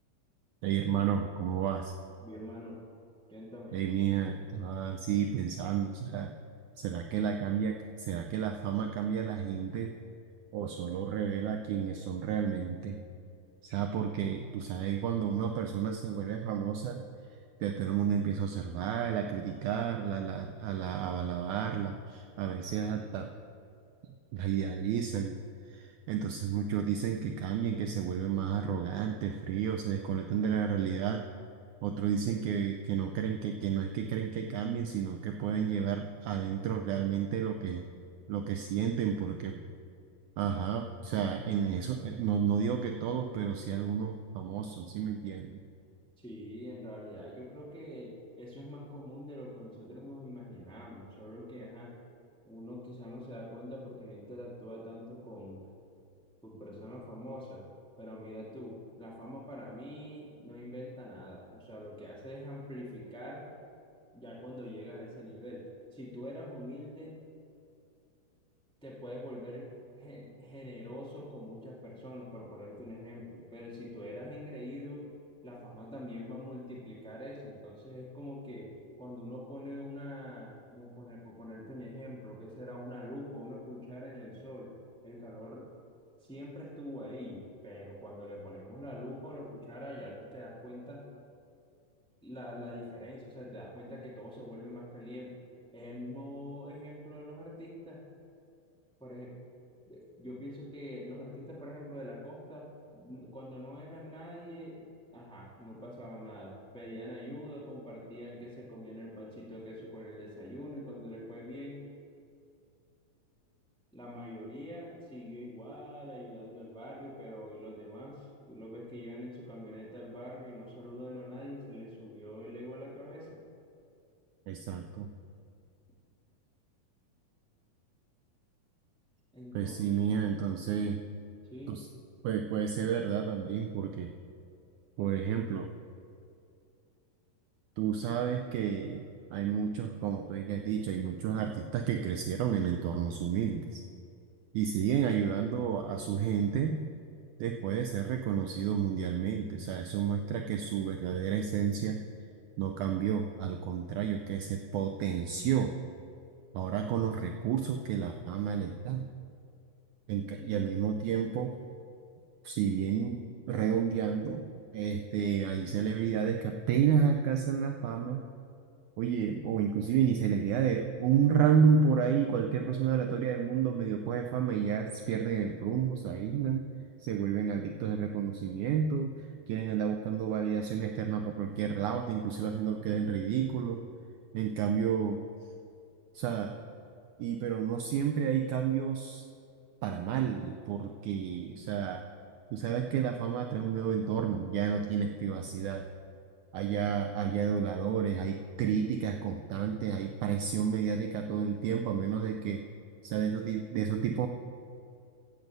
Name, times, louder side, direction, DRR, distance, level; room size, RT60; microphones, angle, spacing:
voice 1, 0.6-1.9 3.7-6.3 6.8-9.9 10.5-13.0 13.6-17.1 17.6-23.3 24.3-25.4 25.7-31.2 31.8-37.9 38.3-39.6 40.4-45.6 124.5-125.1 129.5-131.0 131.7-131.9 132.2-134.1 135.0-135.8 137.8-143.8 144.5-146.8 147.4-152.0 152.6-155.8 156.5-159.1 160.1-161.5 162.4-164.5 164.7-168.2 169.0-176.7 177.0-183.8 184.3-185.2 186.1-186.5 187.2-189.2 189.8-192.0 192.5-195.9 196.5-202.6 203.0-204.3, right 7 dB, 90° right, 5 dB, 1.7 m, -31 dB
voice 2, 2.2-2.8 3.3-3.8 46.2-51.9 52.4-55.6 56.4-57.6 58.0-63.5 64.1-67.1 68.8-69.7 70.0-75.0 75.4-78.7 79.0-84.7 85.0-85.7 86.2-91.0 92.2-95.3 95.7-98.0 99.0-99.3 99.9-102.7 102.9-111.8 113.9-123.3 129.3-129.9 131.5-131.8 160.4-160.7, equal, 5° left, -5 dB, 0.9 m, -44 dB
14.5 x 5.3 x 7.7 m, 2.5 s
omnidirectional pair, 4.1 m